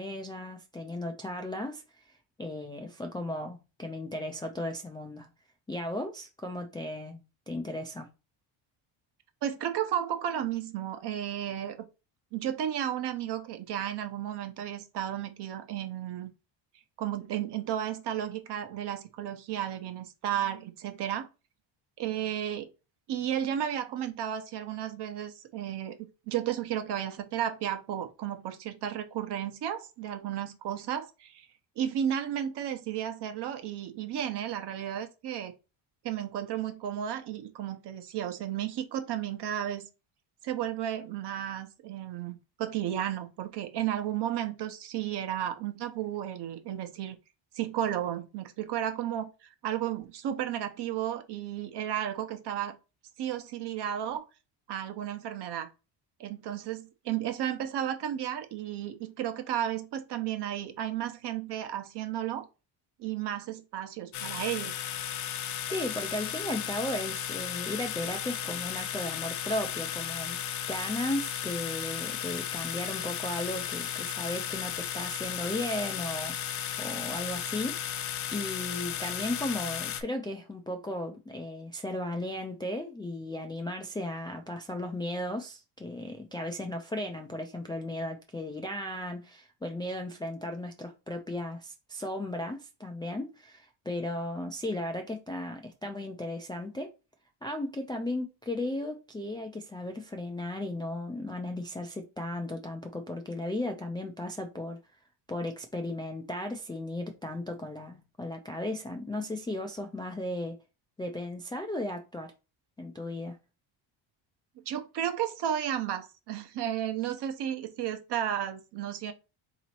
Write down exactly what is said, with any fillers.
ellas, teniendo charlas, eh, fue como que me interesó todo ese mundo. ¿Y a vos? ¿Cómo te, te interesó? Pues creo que fue un poco lo mismo. Eh, yo tenía un amigo que ya en algún momento había estado metido en, como en, en toda esta lógica de la psicología, de bienestar, etcétera. Eh, y él ya me había comentado así algunas veces, eh, yo te sugiero que vayas a terapia por, como por ciertas recurrencias de algunas cosas. Y finalmente decidí hacerlo y, y bien, ¿eh? La realidad es que, que me encuentro muy cómoda y, y como te decía, o sea, en México también cada vez se vuelve más em, cotidiano, porque en algún momento sí era un tabú el, el decir psicólogo, me explico, era como algo súper negativo y era algo que estaba sí o sí ligado a alguna enfermedad. Entonces, em- eso ha empezado a cambiar y, y creo que cada vez pues también hay, hay más gente haciéndolo y más espacios para ello. Sí, porque al fin y al cabo es, eh, ir a terapia es como un acto de amor propio, como ganas de, de cambiar un poco algo que, que sabes que no te está haciendo bien o, o algo así. Y también como creo que es un poco eh, ser valiente y animarse a, a pasar los miedos que, que a veces nos frenan, por ejemplo, el miedo a qué dirán o el miedo a enfrentar nuestras propias sombras también. Pero sí, la verdad que está, está muy interesante, aunque también creo que hay que saber frenar y no, no analizarse tanto tampoco, porque la vida también pasa por, por experimentar sin ir tanto con la, con la cabeza. No sé si vos sos más de, de pensar o de actuar en tu vida. Yo creo que soy ambas. Eh, no sé si, si estas nociones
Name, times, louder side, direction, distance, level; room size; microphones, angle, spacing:
voice 1, 0.0-5.3 5.7-8.1 65.7-70.4 70.7-76.3 76.8-96.9 97.4-104.8 105.3-110.6 111.0-112.3 112.8-113.4, left 1 dB, 10° left, 0.3 m, -35 dB
voice 2, 9.4-11.8 12.3-16.3 17.0-21.3 22.0-22.7 23.1-31.5 31.8-35.5 36.0-39.8 40.4-47.2 47.5-52.7 53.2-54.3 54.7-55.7 56.2-62.5 63.0-64.7 114.6-119.1, right 10 dB, 55° right, 0.9 m, -33 dB
sound 1, 64.1-80.0, left 10 dB, 80° left, 0.8 m, -35 dB
3.9 x 3.0 x 4.2 m
cardioid pair, 150°, 47 cm